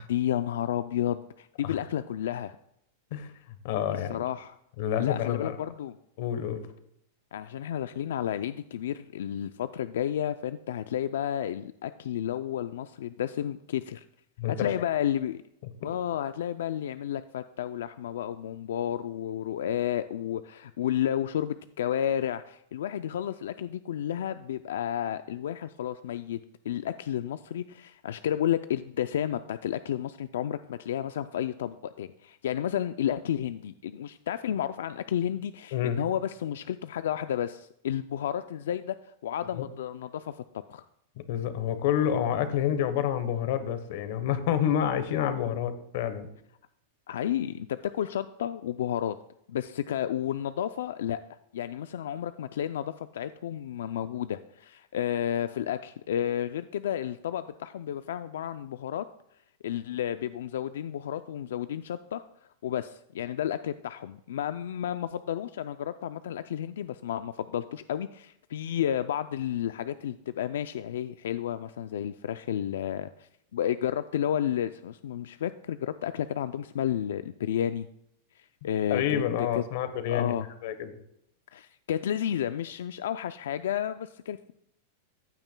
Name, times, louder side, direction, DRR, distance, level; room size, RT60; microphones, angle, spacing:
voice 1, 0.0-2.6 3.9-4.6 5.0-6.0 7.3-14.0 14.5-15.4 15.8-40.4 40.7-40.8 47.1-49.2 49.5-51.2 51.5-59.0 59.6-62.2 62.6-77.9 78.4-79.6 80.1-80.5 81.5-84.5, left 10 dB, 85° left, 12 dB, 0.3 m, -31 dB
voice 2, 3.6-4.2 4.8-5.7 6.2-6.7 14.4-14.7 35.7-36.0 39.6-39.7 41.2-46.3 78.6-80.3 80.6-80.9, left 9 dB, 50° left, 11 dB, 1.0 m, -28 dB
14.5 x 9.0 x 2.2 m, 0.77 s
supercardioid pair, 170°, 0 cm